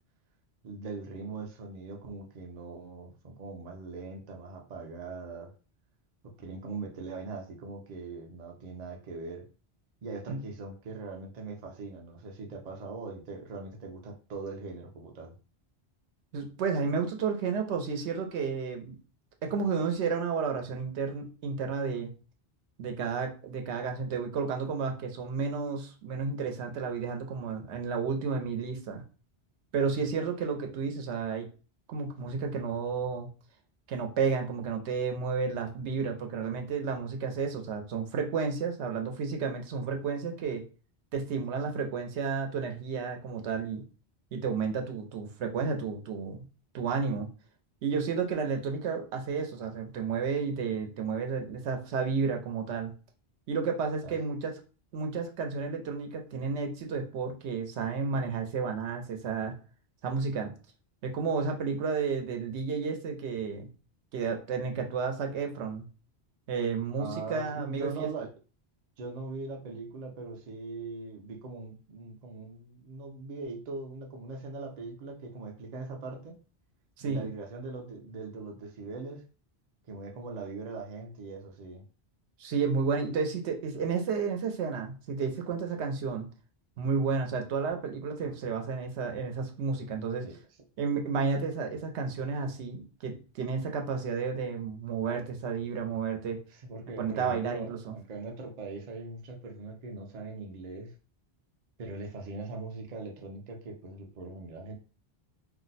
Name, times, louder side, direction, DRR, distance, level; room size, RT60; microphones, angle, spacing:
voice 1, 0.6-5.5 6.2-9.5 10.0-15.3 54.0-54.2 67.0-68.3 69.0-76.4 77.0-79.2 79.9-81.8 90.2-90.4 96.5-100.9 101.8-104.7, right 3 dB, 50° right, 3 dB, 0.6 m, -41 dB
voice 2, 16.3-19.0 19.4-22.1 22.8-29.0 29.7-31.5 31.9-33.3 33.9-40.6 41.1-43.8 44.3-46.5 46.7-47.3 47.8-52.9 53.5-54.6 54.9-59.5 60.0-60.5 61.0-63.7 64.1-65.9 66.5-68.1 77.0-77.3 82.4-86.3 86.8-90.3 90.8-96.4 97.0-97.9, right 5 dB, 85° right, 4 dB, 0.9 m, -32 dB
2.6 x 2.0 x 3.9 m, 0.36 s
omnidirectional pair, 1.1 m